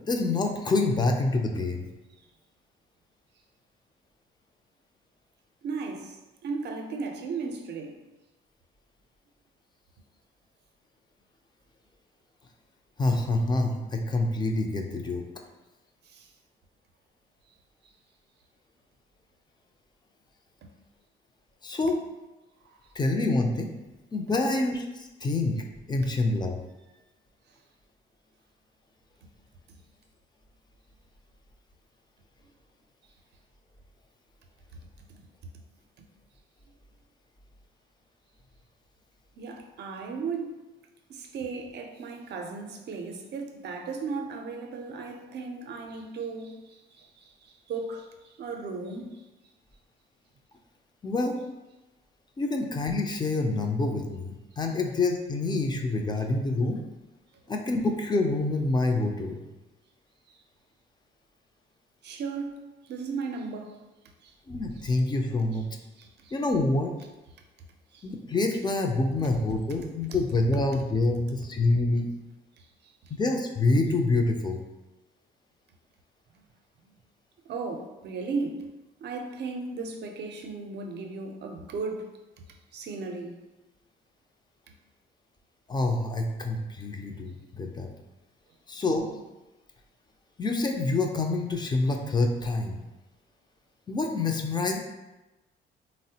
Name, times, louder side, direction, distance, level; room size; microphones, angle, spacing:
voice 1, 0.1-1.9 13.0-15.2 21.6-22.0 23.0-23.7 24.1-25.6 25.9-26.6 51.0-51.4 52.4-56.8 57.5-59.4 64.5-65.8 66.3-66.9 68.0-72.1 73.1-74.6 85.7-87.9 88.7-89.1 90.4-92.8 93.9-94.8, left 2 dB, 20° left, 0.4 m, -27 dB
voice 2, 5.6-8.0 16.0-16.3 17.8-17.9 20.6-20.7 21.8-21.9 22.7-22.9 26.0-26.1 29.2-29.3 29.7-29.8 35.1-35.5 36.0-36.1 39.4-40.6 41.1-49.2 62.0-62.6 62.8-63.8 64.2-64.3 66.0-66.4 67.9-68.0 69.2-69.3 70.7-70.9 72.6-72.9 76.3-76.4 76.8-77.0 77.5-78.7 79.0-82.1 82.4-82.5 82.7-83.3 84.7-84.8, right 4 dB, 60° right, 0.5 m, -36 dB
3.5 x 2.0 x 2.7 m
cardioid pair, 90°, 20 cm